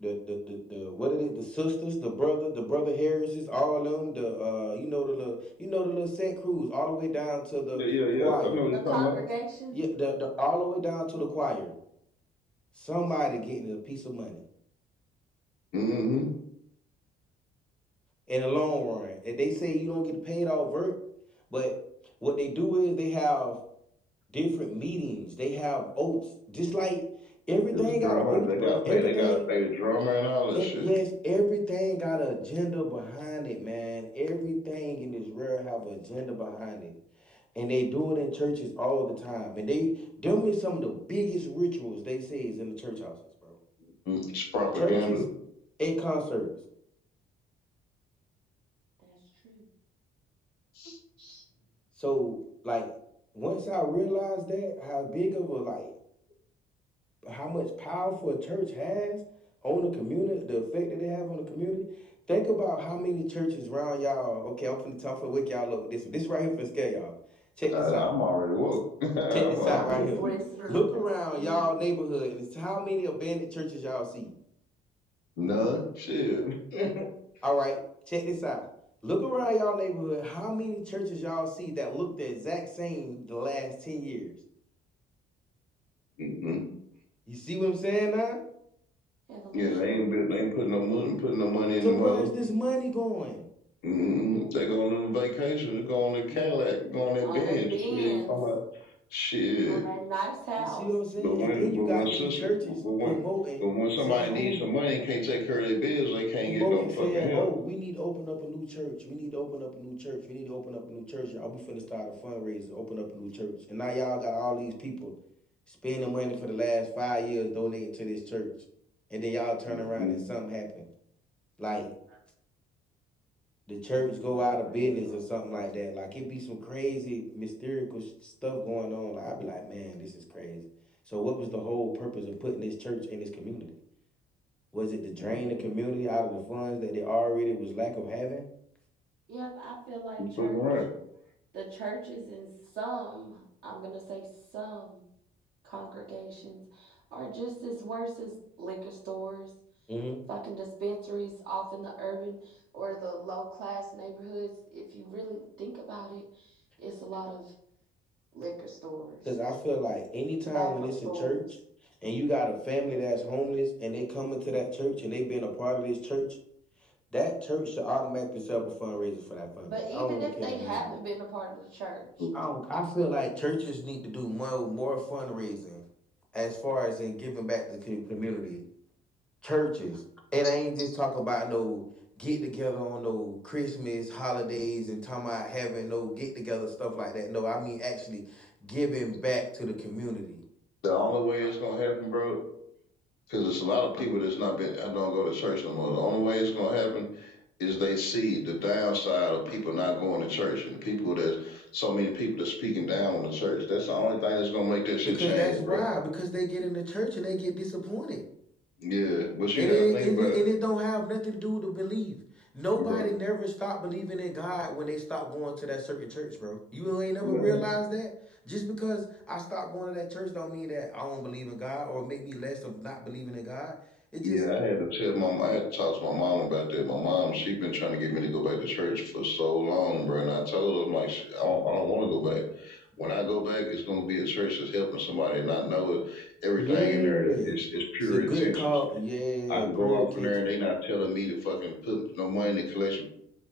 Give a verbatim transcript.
The, the the the what it is, the sisters, the brother, the brother Harrises, all of them, the uh, you know the little, you know the little set crews, all the way down to the yeah, yeah, choir. Yeah. The congregation. Yeah, the, the all the way down to the choir. Somebody getting a piece of money. Mm-hmm. In the long run, and they say you don't get paid off work, but what they do is they have different meetings. They have oaths, just like. Everything got a they gotta pay, they gotta pay the drummer and all that shit. Yes, everything got an agenda behind it, man. Everything in this world have an agenda behind it. And they do it in churches all the time. And they them is some of the biggest rituals they say is in the church houses, bro. Mm, it's propaganda. Churches and concerts. That's true. So, like, once I realized that, how big of a, like, how much powerful a church has on the community, the effect that they have on the community. Think about how many churches around y'all. Okay, I'm finna talk for wake y'all up. This this right here finna scare y'all. Check this uh, out. I'm already woke. Check this out right here. Look around y'all neighborhood and it's how many abandoned churches y'all see? None. Shit. All right, check this out. Look around y'all neighborhood. How many churches y'all see that look the exact same the last ten years? Mm-hmm. You see what I'm saying now? Yeah, they ain't, been, they ain't putting no money, putting no money in so the money. So where's this money going? Mm-hmm. They going on vacation, they go on their Cadillac, go on their bench. Shit. Shit. On that nice house. You see what I'm saying? But when, and then you got these churches. But when, but when somebody needs some money and can't take care of their bills, they can't get no fucking help. Oh, we need to open up a new church. We need to open up a new church. We need to open up a new church. Y'all, we finna start a fundraiser, open up a new church. And now y'all got all these people spending money for the last five years donating to this church. And then y'all turn around and something happen. Like, the church go out of business or something like that. Like, it be some crazy, mystical stuff going on. Like, I be like, man, this is crazy. So what was the whole purpose of putting this church in this community? Was it to drain the community out of the funds that they already was lack of having? Yeah, I feel like church, right. the churches in some, I'm going to say some, congregations are just as worse as liquor stores, mm-hmm. fucking dispensaries off in the urban or the low-class neighborhoods. If you really think about it, it's a lot of liquor stores. Because I feel like anytime when it's a church and you got a family that's homeless and they come into that church and they been a part of this church, that church should automatically set up a fundraiser for that family. But even if they haven't been a part of the church. I, don't, I feel like churches need to do more, more fundraising as far as in giving back to the community. Churches. And I ain't just talking about no get together on no Christmas holidays and talking about having no get together stuff like that. No, I mean actually giving back to the community. The only way it's gonna happen, bro, because there's a lot of people that's not been, I don't go to church no more. The only way it's gonna happen is they see the downside of people not going to church and people that so many people that speaking down on the church. That's the only thing that's gonna make that shit because change. Because that's bro. Right, because they get in the church and they get disappointed. Yeah, but you gotta think about it. And it don't have nothing to do to believe. Nobody right. never stopped believing in God when they stopped going to that certain church, bro. You ain't never right. realized that? Just because I stopped going to that church don't mean that I don't believe in God or make me less of not believing in God. It just, yeah, I had to tell my mom, I had to talk to my mom about that. My mom, she been trying to get me to go back to church for so long, bro. And I told her, I'm like, I don't, I don't want to go back. When I go back, it's going to be a church that's helping somebody and I know it. Everything yeah. in there is, is pure intention. Yeah, I go up in there and they not telling me to fucking put no money in the collection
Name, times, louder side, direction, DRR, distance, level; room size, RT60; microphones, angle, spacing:
voice 1, 0.0-7.8 8.2-8.7 9.7-11.7 12.8-14.4 18.3-20.9 21.5-21.8 22.2-23.6 24.3-27.0 27.5-29.5 30.5-36.9 37.3-43.1 43.4-43.6 44.8-45.2 45.8-46.5 52.0-52.9 53.3-56.0 57.2-59.2 59.6-61.8 62.3-67.1 67.6-68.1 69.3-70.3 70.7-74.3 77.4-78.7 79.0-84.3 87.3-88.4 91.8-93.5 96.3-96.4 100.6-102.8 103.0-103.7 104.1-104.6 106.5-115.1 115.7-118.5 119.1-120.8 121.6-121.9 123.7-130.6 131.1-133.8 134.7-138.5 149.9-150.2 159.3-161.4 162.0-166.3 167.1-170.8 172.3-175.8 176.3-178.6 179.4-180.0 180.3-181.8 182.2-190.4 205.0-208.2 209.6-212.2 212.5-218.1 218.4-223.8 224.1-224.4 236.6-237.6 238.0-240.5, equal, 5° left, 0 dB, 0.5 m, -31 dB
voice 2, 7.7-9.2 15.7-16.3 27.7-30.9 44.1-45.3 50.7-51.0 67.7-70.3 75.4-77.1 86.2-86.6 89.5-92.3 93.8-98.6 99.1-99.8 101.2-103.2 103.6-107.5 119.7-120.2 135.2-135.6 140.4-140.9 172.2-172.3 190.8-192.4 193.3-205.8 208.8-210.4 212.8-213.1 217.2-217.6 224.2-238.6 239.5-243.0, left 2 dB, 70° left, 0 dB, 0.7 m, -29 dB
voice 3, 8.7-9.8 13.1-13.2 49.0-49.2 49.4-49.7 51.2-51.4 69.8-71.0 71.3-71.8 89.3-90.5 94.3-94.5 97.2-98.4 99.7-100.9 122.1-122.2 123.9-125.2 125.5-125.7 139.3-140.6 141.5-145.1 145.6-149.5 150.3-157.5 158.3-159.3 160.5-161.4 169.7-172.3, right 3 dB, 60° right, -5 dB, 0.6 m, -38 dB
2.5 x 2.2 x 2.7 m, 0.71 s
cardioid pair, 110°, 17 cm